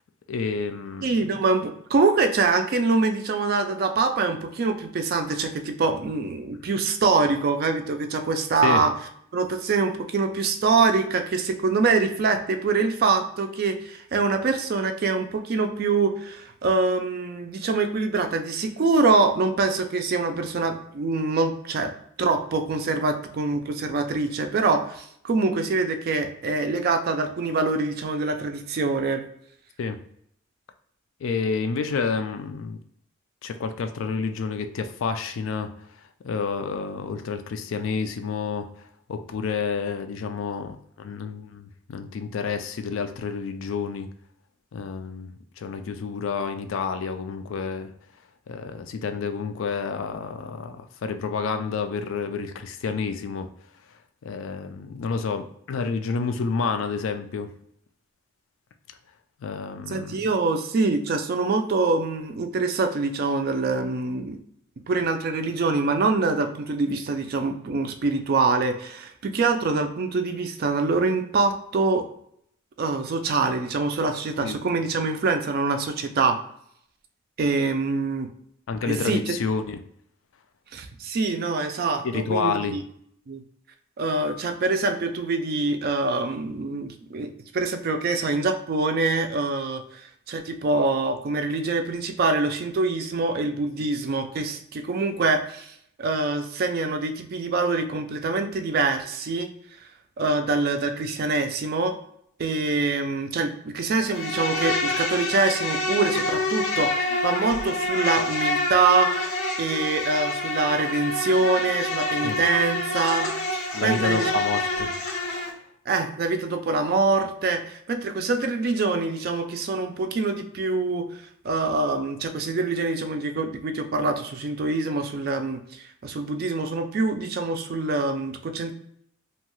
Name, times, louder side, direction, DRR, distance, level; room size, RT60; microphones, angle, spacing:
voice 1, 0.3-1.3 8.6-8.8 29.8-30.0 31.2-32.8 33.4-35.7 36.2-38.7 39.1-44.1 44.7-45.3 45.6-47.9 48.5-53.5 54.2-57.5 59.4-60.2 74.4-74.5 78.7-79.8 82.0-82.8 112.2-112.4 113.7-115.5, left 5 dB, 65° left, 8 dB, 0.3 m, -29 dB
voice 2, 1.0-8.9 9.3-21.9 22.2-29.2 59.9-64.4 64.9-72.1 72.8-76.4 77.4-78.3 78.8-79.3 80.7-82.8 83.3-83.4 84.0-99.5 100.2-102.0 102.4-109.1 109.6-114.3 115.9-128.7, right 3 dB, 45° right, 6 dB, 0.3 m, -24 dB
Insect, 104.1-115.5, left 2 dB, 90° left, 0.8 m, -27 dB
2.8 x 2.2 x 2.9 m, 0.69 s
head